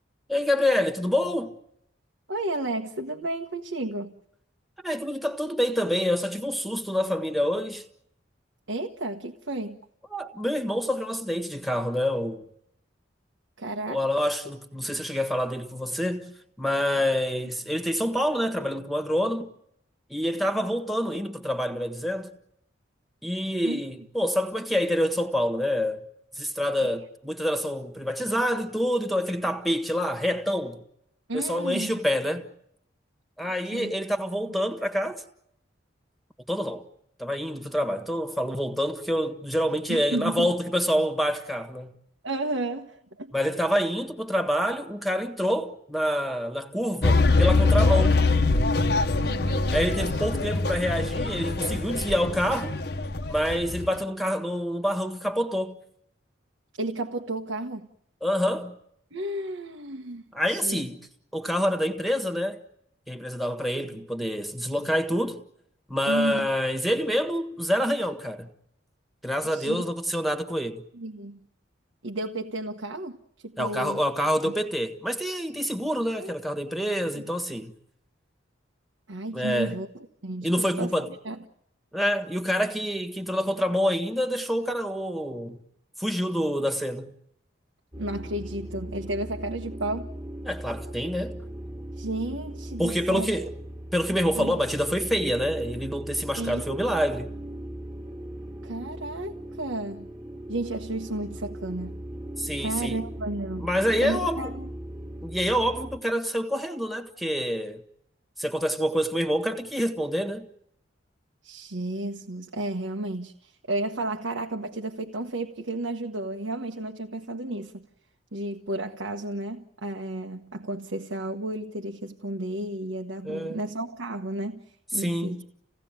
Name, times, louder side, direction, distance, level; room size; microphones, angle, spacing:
voice 1, 0.3-1.5 4.8-7.8 10.1-12.4 13.9-19.5 20.1-22.4 23.2-26.0 26.3-30.8 31.3-32.5 33.4-35.2 36.5-36.8 37.2-41.9 43.3-48.2 49.7-52.8 53.3-55.8 58.2-58.8 60.3-61.0 61.3-62.6 63.1-65.4 65.9-68.5 69.2-70.8 73.6-77.7 79.3-79.8 80.4-81.1 81.9-85.6 86.0-87.1 90.4-91.4 92.8-93.5 93.9-97.3 102.4-103.0 103.6-104.5 105.2-107.8 108.4-110.5 123.2-123.6 124.9-125.4, equal, ahead, 1.6 m, -27 dB
voice 2, 2.3-4.1 8.7-9.8 13.6-14.0 23.6-23.8 26.8-26.9 31.3-32.0 33.7-33.9 34.4-34.5 39.9-40.5 42.2-43.3 49.2-50.2 56.8-57.9 59.1-60.9 66.0-66.5 69.5-69.8 70.9-71.4 72.0-73.2 73.4-74.0 74.4-74.5 76.1-76.3 77.1-77.2 79.1-79.9 80.2-80.5 80.8-80.9 81.2-81.4 88.0-90.1 92.0-93.3 94.3-94.5 96.4-96.8 98.6-100.1 100.5-101.9 102.6-103.7 104.0-104.7 111.4-117.8 118.3-124.6 124.9-125.4, right 1 dB, 85° right, 1.4 m, -32 dB
sound 1, 47.0-54.0, left 3 dB, 55° left, 1.1 m, -23 dB
sound 2, 87.9-106.0, right 1 dB, 20° right, 1.9 m, -38 dB
28.0 x 17.0 x 9.1 m
head